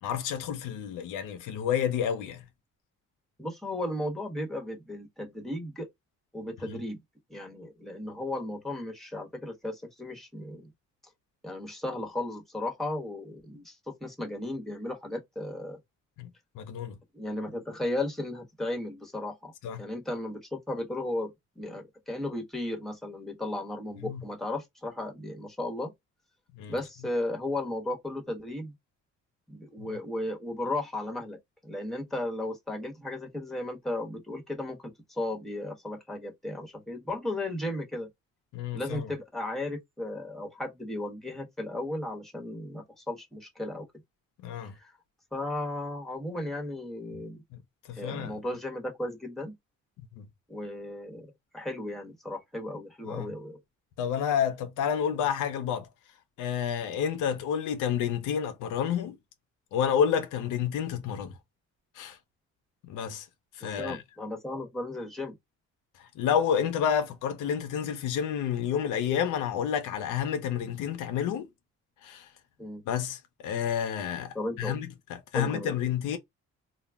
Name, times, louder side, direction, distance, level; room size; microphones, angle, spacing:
voice 1, 0.0-2.4 6.7-6.8 16.2-16.3 16.6-17.0 19.6-19.8 24.0-24.2 26.5-26.7 29.8-29.9 38.5-39.1 44.4-44.7 47.9-48.4 50.1-50.3 53.1-53.3 54.0-55.9 56.4-59.2 59.7-61.4 62.0-62.2 62.8-63.3 63.6-64.0 66.0-71.5 72.0-72.3 72.9-76.2, left 8 dB, 90° left, 0.6 m, -30 dB
voice 2, 3.4-5.9 6.3-7.0 7.3-10.7 11.4-15.8 17.1-19.5 19.8-25.9 26.7-28.7 29.5-31.4 31.6-38.1 38.7-43.9 44.8-44.9 45.3-47.4 48.0-49.5 50.5-51.3 51.5-53.6 63.6-65.3 72.6-72.8 74.3-74.8 75.3-75.8, left 1 dB, ahead, 1.0 m, -35 dB
2.3 x 2.0 x 3.3 m
cardioid pair, 90°, 30 cm